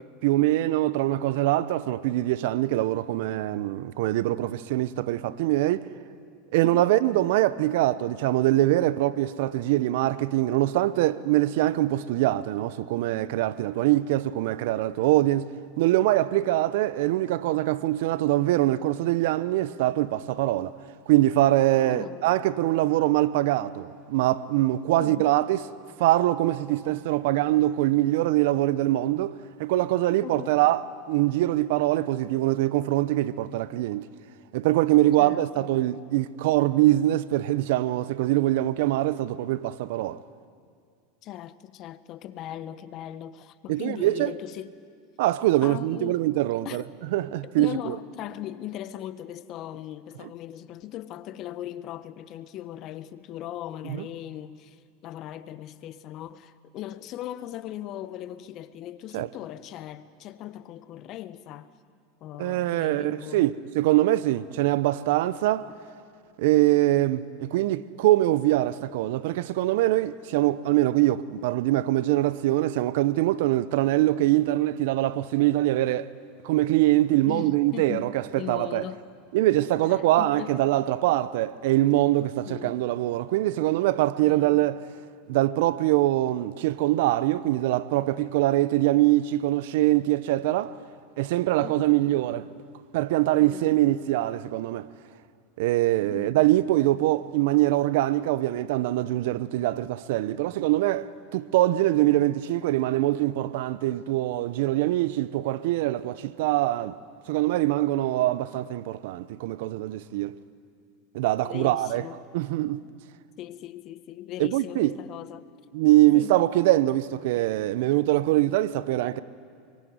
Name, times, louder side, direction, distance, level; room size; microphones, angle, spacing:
voice 1, 0.2-5.8 6.5-15.5 15.8-20.8 21.1-25.6 26.0-29.3 29.6-34.1 34.5-40.2 43.7-44.3 45.2-46.8 47.1-48.0 50.2-50.3 53.8-54.0 59.1-59.3 62.4-65.7 66.4-76.1 76.4-78.8 79.3-84.8 85.3-90.7 91.2-92.5 92.9-94.9 95.6-107.0 107.3-110.3 111.1-112.0 112.3-112.8 114.4-114.9 115.7-119.2, right 15 dB, 70° right, 0.9 m, -23 dB
voice 2, 6.6-6.9 21.8-22.3 24.9-25.3 30.2-30.6 35.2-35.7 41.2-44.7 45.6-46.3 46.6-46.9 47.4-61.7 62.2-63.5 77.3-78.1 78.4-79.0 79.8-80.6 82.4-82.8 84.2-84.7 91.6-91.9 93.4-93.8 96.1-96.4 111.4-112.2 113.4-115.5 116.1-116.4, left 12 dB, 50° left, 1.3 m, -39 dB
27.0 x 23.0 x 9.6 m
hypercardioid pair, 90°, 0 cm